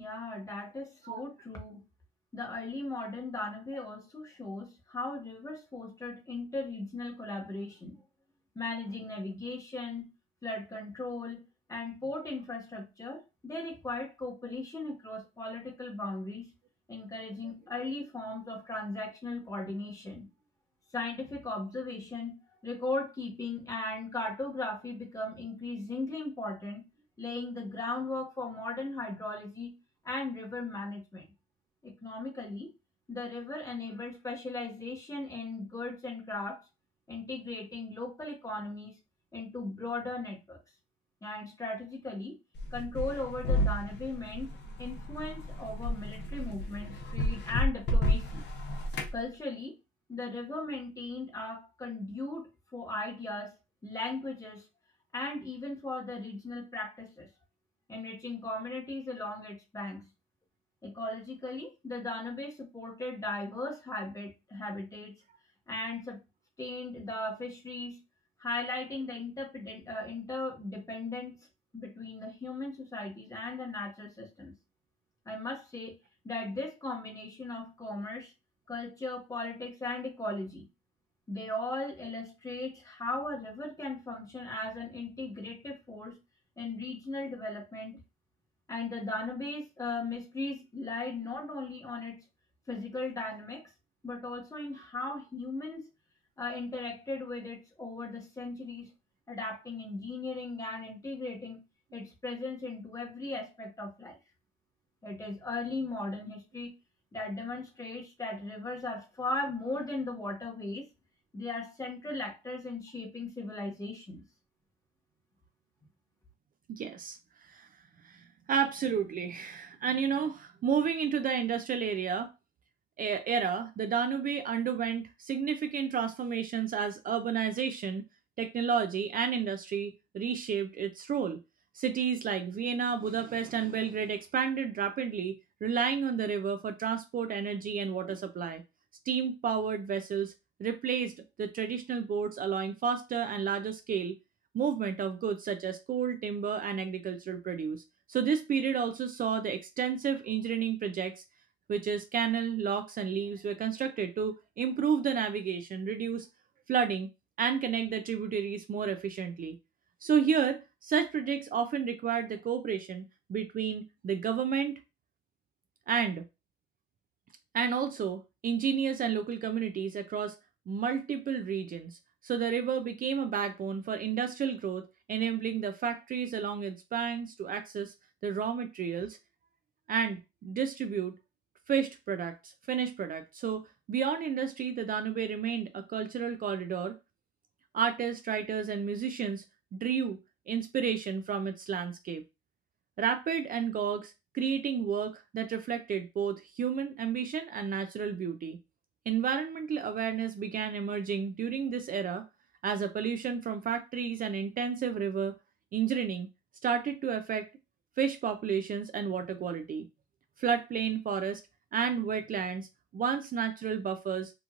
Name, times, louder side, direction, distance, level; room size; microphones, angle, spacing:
voice 1, 0.0-1.8 2.3-8.0 8.5-10.1 10.4-11.4 11.7-16.5 16.9-20.3 20.9-26.9 27.2-29.7 30.0-31.2 31.8-32.7 33.1-36.6 37.1-39.0 39.3-40.6 41.2-42.4 42.7-48.5 49.1-49.7 50.1-53.5 53.8-54.7 55.1-57.3 57.9-60.1 60.8-65.1 65.7-66.2 66.6-68.0 68.4-71.4 71.7-74.5 75.2-76.0 76.2-78.3 78.7-80.7 81.3-86.2 86.6-88.0 88.7-92.2 92.7-93.6 94.0-95.9 96.4-98.9 99.3-101.6 101.9-104.2 105.0-106.7 107.1-110.8 111.3-114.2, left 2 dB, 15° left, 1.1 m, -38 dB
sound 1, 42.6-49.2, left 1 dB, 60° left, 0.8 m, -31 dB
voice 2, 116.8-117.2 117.5-117.7 118.0-122.3 123.0-128.0 128.4-131.4 131.7-135.3 135.6-138.6 139.1-140.3 140.6-141.1 141.4-144.2 144.5-147.8 148.1-151.2 151.7-156.3 156.7-157.1 157.4-159.6 160.0-163.0 163.3-164.8 165.9-166.2 167.5-170.3 170.7-172.0 172.2-177.9 178.2-179.2 179.9-181.1 181.7-187.0 187.7-189.4 189.7-190.2 190.5-192.2 193.0-198.6 199.1-202.2 202.6-205.4 205.7-206.3 206.6-207.5 208.0-209.9 210.4-211.4 211.7-212.7 212.9-214.3, right 7 dB, 45° right, 0.4 m, -31 dB
3.0 x 2.4 x 2.4 m
cardioid pair, 90°, 20 cm